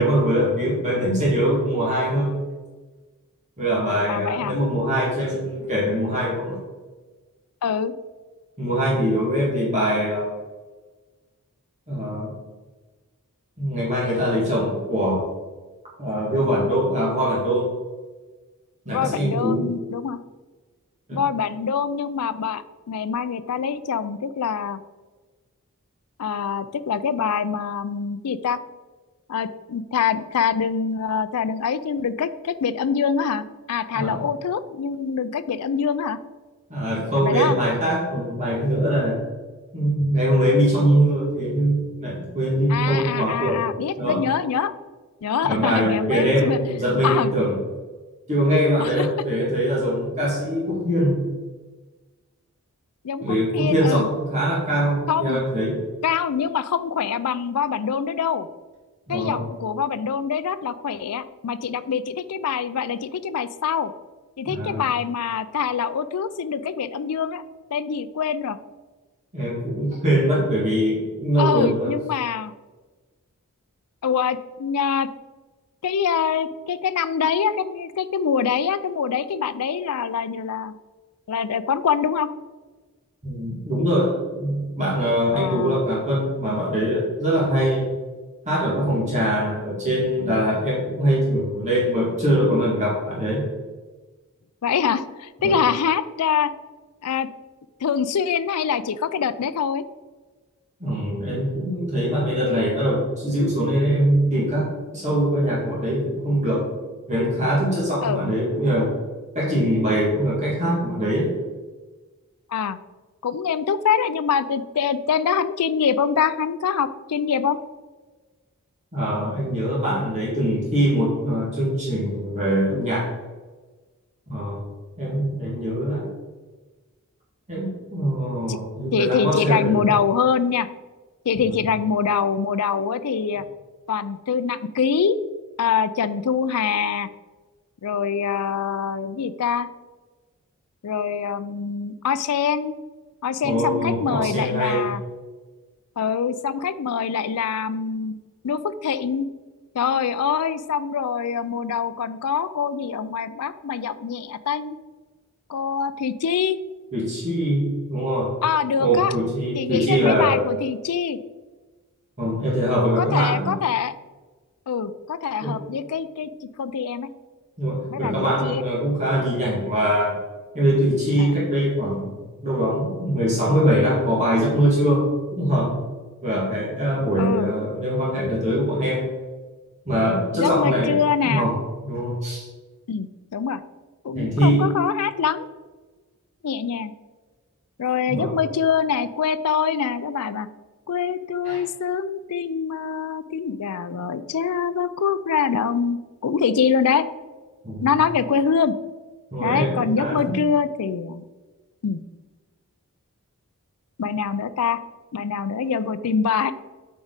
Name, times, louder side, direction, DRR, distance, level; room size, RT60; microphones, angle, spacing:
voice 1, 0.0-2.4 3.6-6.6 8.6-10.3 11.9-12.3 13.6-15.2 16.0-17.7 18.9-19.7 21.1-21.2 33.9-34.2 36.7-39.2 39.7-43.6 44.0-44.2 45.4-47.6 48.3-51.2 53.2-55.8 59.1-59.4 64.4-64.9 69.3-71.9 83.2-87.9 88.5-93.4 95.4-95.5 100.8-106.7 107.1-108.9 109.3-111.3 118.9-123.1 124.3-124.7 125.0-126.1 127.5-129.9 131.4-131.6 143.4-144.9 156.9-158.3 158.8-160.4 162.2-163.5 165.4-165.5 167.6-170.2 170.5-175.7 176.2-179.0 179.9-181.0 181.2-181.6 181.8-182.5 184.1-184.7 188.1-188.4 191.4-191.6 197.6-197.9 199.3-200.2, equal, 35° right, -6 dB, 2.2 m, -22 dB
voice 2, 4.1-4.5 7.6-7.9 18.9-20.2 21.1-24.8 26.2-28.6 29.3-36.2 37.2-37.6 42.7-44.7 45.2-46.6 47.0-47.3 48.8-49.1 53.0-54.1 55.1-55.4 56.0-58.5 59.1-63.9 64.4-67.4 67.7-68.6 71.4-72.5 74.0-75.1 75.8-80.7 81.3-82.3 85.3-85.8 94.6-96.5 97.0-97.3 97.8-99.8 108.0-108.3 112.5-112.8 113.2-117.6 128.5-128.6 128.9-130.7 131.3-133.4 133.9-135.2 135.6-137.1 137.8-139.7 140.8-142.7 143.2-145.0 146.0-148.2 148.4-149.3 149.7-154.8 155.5-156.6 158.4-159.1 159.5-161.2 163.0-163.9 164.7-166.3 166.6-167.1 167.9-168.6 171.2-171.4 177.2-177.5 180.3-181.5 182.9-183.6 184.0-185.5 186.4-186.9 187.8-190.5 190.9-197.1 197.8-198.7 199.4-201.2 201.8-202.0 204.0-204.8 205.1-206.5, left 7 dB, 90° left, 14 dB, 0.4 m, -24 dB
8.6 x 4.7 x 4.1 m, 1.3 s
head